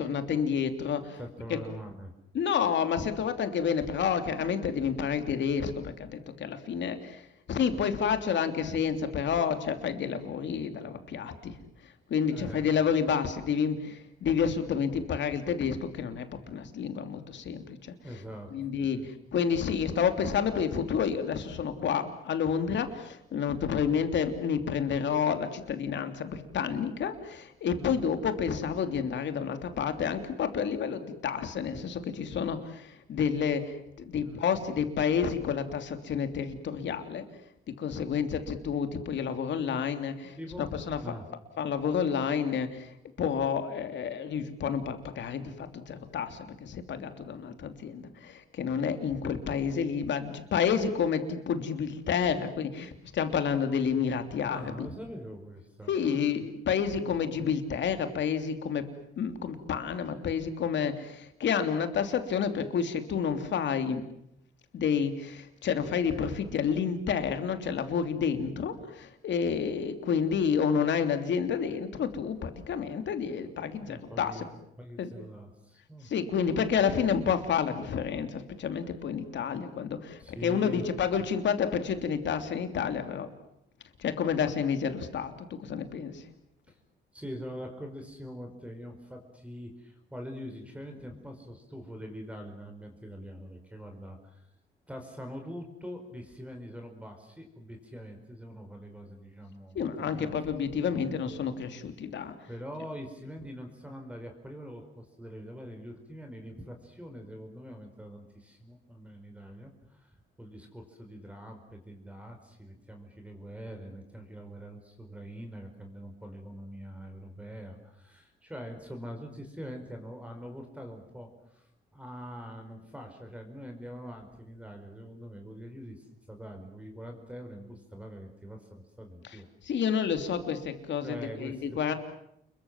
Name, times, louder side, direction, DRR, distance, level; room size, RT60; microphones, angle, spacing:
voice 1, 0.0-1.2 1.5-1.6 2.3-11.6 11.8-17.9 18.5-33.8 34.0-37.3 37.8-41.2 41.6-54.9 55.9-58.8 59.2-64.0 64.7-74.5 75.0-75.1 76.0-83.3 84.0-86.2 99.7-102.5 129.2-129.4 129.6-131.9, left 7 dB, 65° left, 8 dB, 3.1 m, -30 dB
voice 2, 1.2-2.1 12.2-12.7 18.0-19.1 27.8-28.0 34.2-34.4 40.4-41.2 54.5-56.4 56.7-57.2 73.8-74.5 74.8-76.1 80.2-80.9 86.7-86.8 87.1-94.5 94.9-99.9 100.1-100.4 100.8-101.5 102.5-110.1 110.4-129.5 131.0-131.6, equal, 5° right, 4 dB, 4.8 m, -44 dB
28.5 x 23.0 x 7.5 m, 0.77 s
cardioid pair, 90°, 20 cm